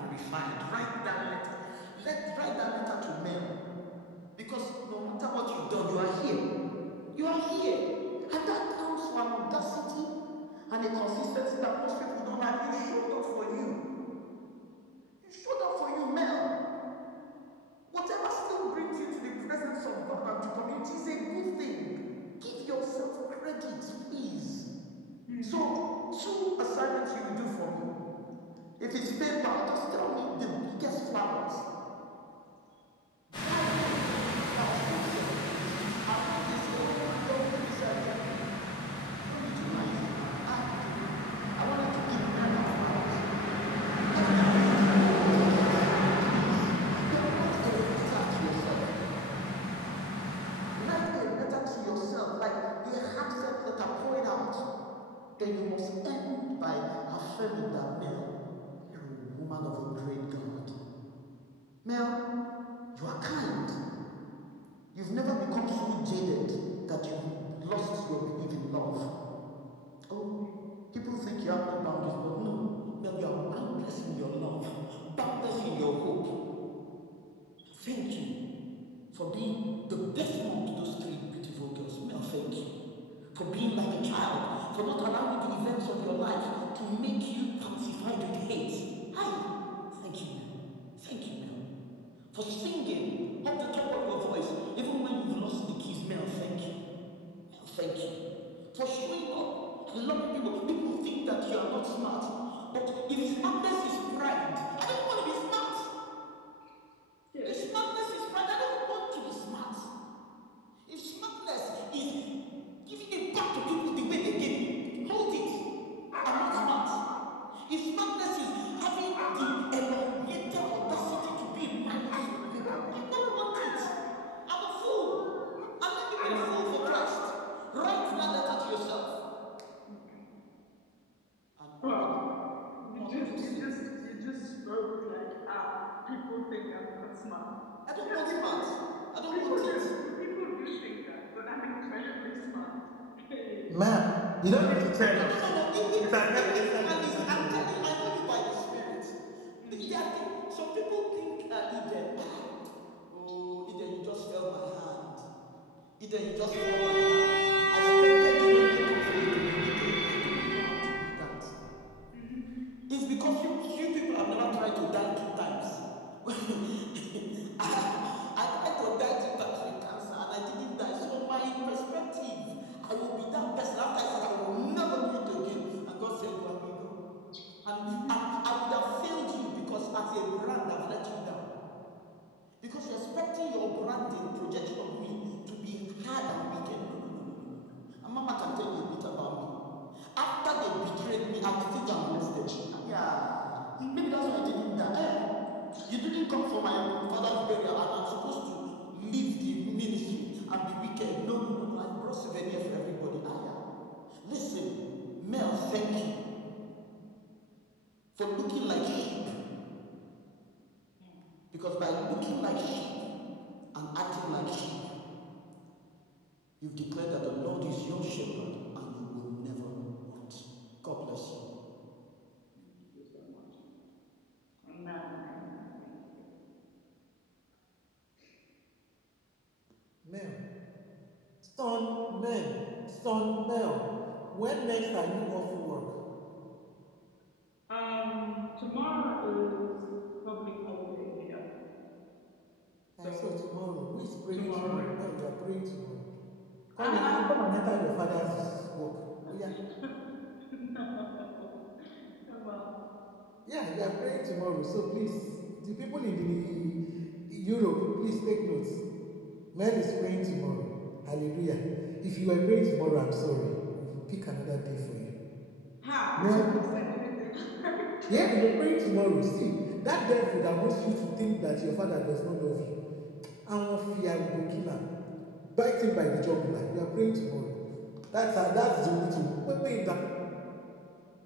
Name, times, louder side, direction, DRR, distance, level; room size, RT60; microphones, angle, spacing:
voice 1, 0.0-3.5 4.4-6.4 7.2-7.9 8.3-10.1 10.6-13.8 15.2-16.5 17.9-21.9 22.4-24.7 25.4-25.7 26.1-27.9 28.8-31.6 33.4-38.4 39.3-43.2 44.1-45.9 46.2-48.9 50.8-54.6 55.4-58.3 58.9-60.6 61.8-62.2 63.0-63.8 64.9-66.6 66.9-69.1 70.1-70.3 70.9-72.6 73.0-76.3 77.6-78.3 79.1-82.7 83.3-88.8 89.1-89.4 89.9-90.5 91.0-91.6 92.3-93.1 93.4-96.7 97.5-98.2 98.7-99.5 99.9-105.9 107.5-109.9 110.9-112.3 112.9-114.7 115.0-115.6 116.2-117.0 117.5-123.9 124.5-125.2 125.8-127.2 127.7-129.1 131.6-131.9 133.0-133.6 137.9-138.6 139.1-139.7 145.1-146.0 146.4-149.1 149.7-152.5 153.1-155.1 156.0-161.5 162.9-165.8 166.2-176.9 177.6-181.5 182.6-185.2 185.5-187.8 188.0-189.5 190.0-195.3 195.9-198.6 198.9-203.6 204.1-204.8 205.2-206.2 208.2-209.4 211.5-212.9 213.7-214.8 216.6-220.4 220.8-221.4, right 1 dB, 60° right, -1 dB, 0.9 m, -34 dB
voice 2, 25.3-25.6 28.8-28.9 39.7-39.9 55.4-55.7 70.4-70.6 77.8-78.0 103.1-103.6 107.3-107.6 116.5-116.8 126.2-126.6 128.0-128.4 129.9-130.2 131.8-132.2 132.8-137.5 138.0-138.7 139.3-142.8 143.3-144.1 144.5-144.8 145.9-146.1 149.6-150.0 151.6-151.7 158.1-158.3 162.1-162.5 167.2-167.3 172.6-172.7 177.3-178.2 191.9-192.0 192.5-192.6 193.8-194.1 195.7-196.0 211.0-211.2 222.6-223.4 224.6-226.0 228.2-228.3 237.7-239.8 240.2-241.5 243.0-243.3 244.3-244.9 246.8-247.3 248.1-248.2 249.2-250.2 250.5-251.5 251.8-252.7 265.8-268.4, left 1 dB, 60° left, -2 dB, 1.0 m, -37 dB
sound 1, 33.3-51.0, left 1 dB, 25° left, 1.1 m, -31 dB
sound 2, 116.1-117.2 117.6-117.7 118.6-118.8 119.2-120.1 120.6-121.8 122.1-124.3 124.8-125.7 126.2-127.5, left 3 dB, 80° left, 0.5 m, -36 dB
voice 3, 143.7-144.0 144.4-145.3 146.0-147.8 230.0-230.4 231.6-232.5 233.0-233.8 234.3-235.8 243.0-246.0 246.8-248.9 249.3-249.5 253.5-255.2 255.5-256.8 257.3-258.6 259.5-260.6 261.1-261.6 262.0-265.1 266.2-266.4 268.1-272.7 273.5-274.8 275.6-277.5 278.1-279.9, right 1 dB, 20° right, -1 dB, 0.4 m, -30 dB
Bowed string instrument, 156.5-161.0, right 1 dB, 35° right, 1.3 m, -26 dB
9.2 x 3.6 x 3.7 m, 2.8 s
head